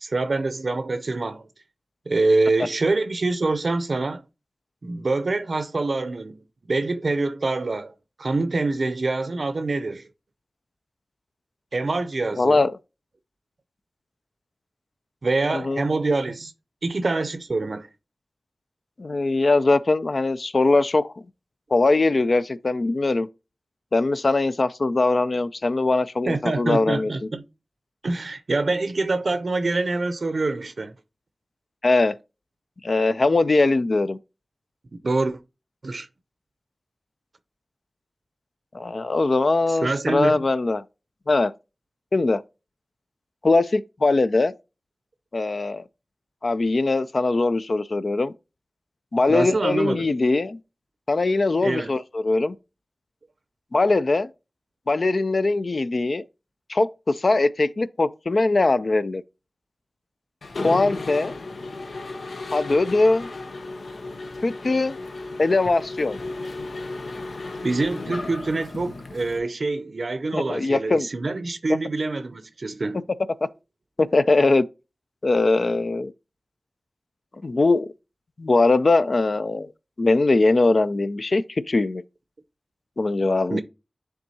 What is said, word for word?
Sıra bende, sıramı kaçırma. Ee, şöyle bir şey sorsam sana, böbrek hastalarının belli periyotlarla kanını temizleyen cihazın adı nedir? M R cihazı Valla veya hı hemodiyaliz. İki tane şık sorayım hadi. hı. Ya zaten hani sorular çok kolay geliyor gerçekten bilmiyorum. Ben mi sana insafsız davranıyorum? Sen mi bana çok insafsız davranıyorsun? Ya ben ilk etapta aklıma geleni hemen soruyorum işte. He, e, hemodiyaliz diyorum. Doğrudur. E, o zaman Sıra sıra sende. bende. Evet. Şimdi klasik balede e, abi yine sana zor bir soru soruyorum. Nasıl, Balerinlerin anlamadım. giydiği sana yine zor bir Evet. soru soruyorum. Balede balerinlerin giydiği çok kısa etekli kostüme ne ad verilir? Puante, pas de deux, pütü, elevasyon. Bizim Türk kültürüne çok e, şey yaygın olan şeyler, Yakın. isimler. Hiçbirini bilemedim açıkçası. Evet. Ee, bu bu arada e, benim de yeni öğrendiğim bir şey tütüymüş. Bunun cevabı. Ne-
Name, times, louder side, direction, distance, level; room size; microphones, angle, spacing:
voice 1, 0.0-1.4 2.1-4.2 4.8-6.4 6.7-7.9 8.2-10.1 11.7-12.6 15.2-16.5 16.8-17.9 26.3-27.4 28.0-30.9 35.0-35.4 35.8-36.1 39.7-40.5 49.3-50.1 51.6-51.9 67.6-73.0 83.5-83.6, right 3 dB, 65° right, 0.5 m, -25 dB
voice 2, 12.4-12.7 15.5-15.8 19.0-21.1 21.7-23.3 23.9-27.1 31.8-32.2 32.8-34.2 38.7-40.8 41.3-41.5 42.1-42.4 43.4-44.5 45.3-45.8 46.4-48.3 49.1-50.6 51.1-52.5 53.7-54.3 54.9-56.2 56.7-59.2 60.6-61.3 62.5-63.3 64.4-65.0 65.4-66.2 70.3-71.1 73.4-73.5 74.0-74.7 75.2-76.1 77.4-77.9 78.4-79.7 80.0-82.0 83.0-83.6, left 3 dB, 60° left, 0.4 m, -21 dB
Mechanisms, 60.4-69.4, left 3 dB, 85° left, 0.8 m, -34 dB
10.5 x 3.5 x 2.7 m
wide cardioid pair, 60°, 0 cm